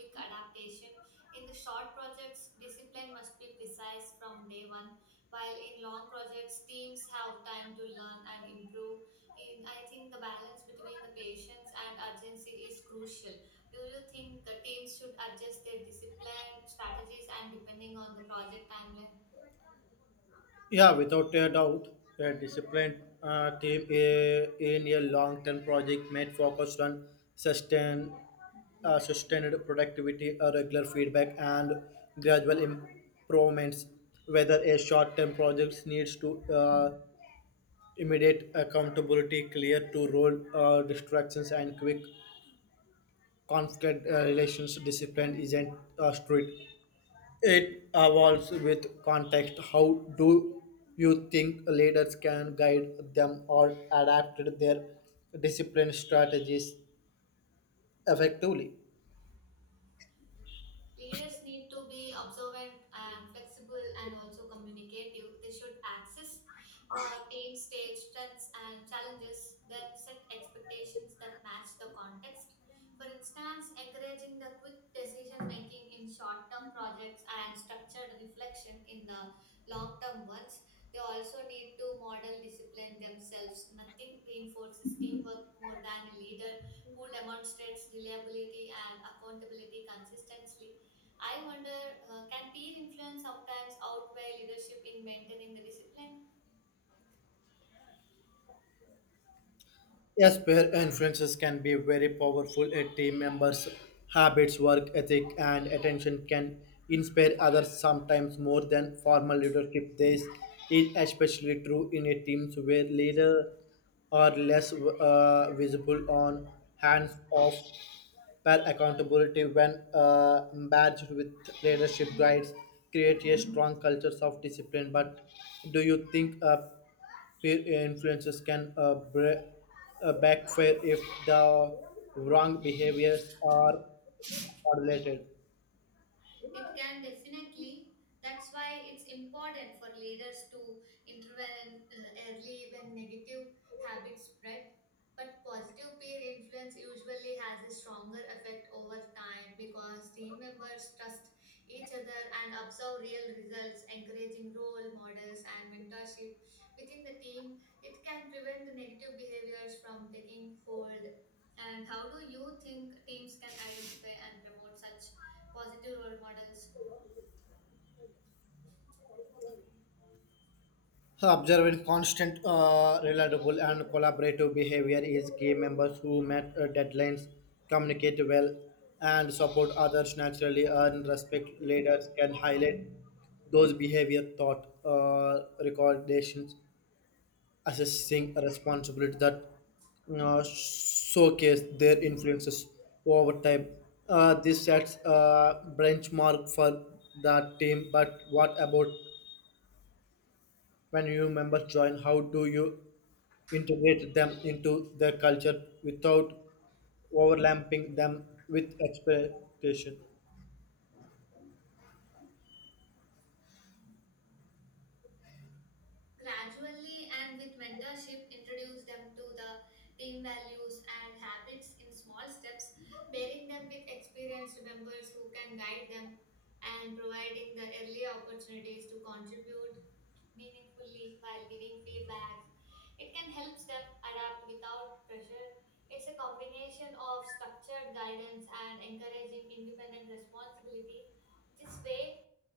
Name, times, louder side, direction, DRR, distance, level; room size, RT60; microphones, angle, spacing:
voice 1, 0.0-19.2 34.2-34.3 36.7-36.8 46.5-46.7 61.0-72.3 72.7-96.2 99.8-100.0 133.1-133.7 134.2-134.5 136.3-137.8 138.2-143.5 143.8-144.7 145.2-157.5 157.8-161.1 161.6-166.7 167.8-168.0 168.5-168.7 169.4-169.5 181.5-181.9 182.5-183.2 186.4-186.5 203.5-203.7 208.6-208.7 210.3-210.5 213.6-213.9 215.2-215.6 216.2-226.1 226.6-229.8 230.3-232.4 232.6-235.5 235.9-241.0 241.6-242.1, right 1 dB, 85° right, 1 dB, 2.1 m, -46 dB
voice 2, 20.7-21.8 22.2-23.0 23.2-27.0 27.4-28.5 28.8-31.8 32.2-32.8 33.3-33.7 34.3-36.9 38.0-42.0 43.5-46.5 47.4-50.6 51.0-54.8 55.3-56.7 58.1-58.7 60.5-60.6 66.9-67.1 85.0-85.2 100.2-106.5 106.9-113.5 114.1-116.4 116.8-118.0 118.5-122.7 122.9-125.1 125.4-126.6 127.0-129.4 129.8-133.8 134.6-135.2 136.4-136.7 143.8-143.9 166.8-166.9 169.4-169.6 171.2-177.2 177.7-178.5 179.0-182.8 183.5-184.6 184.8-186.4 187.7-189.3 190.1-192.6 193.1-193.6 194.1-196.8 197.1-199.3 200.9-202.7 203.5-205.6 205.8-206.3 207.1-208.2 208.5-209.9, left 6 dB, 45° left, 14 dB, 0.3 m, -27 dB
5.7 x 5.3 x 4.9 m, 0.62 s
head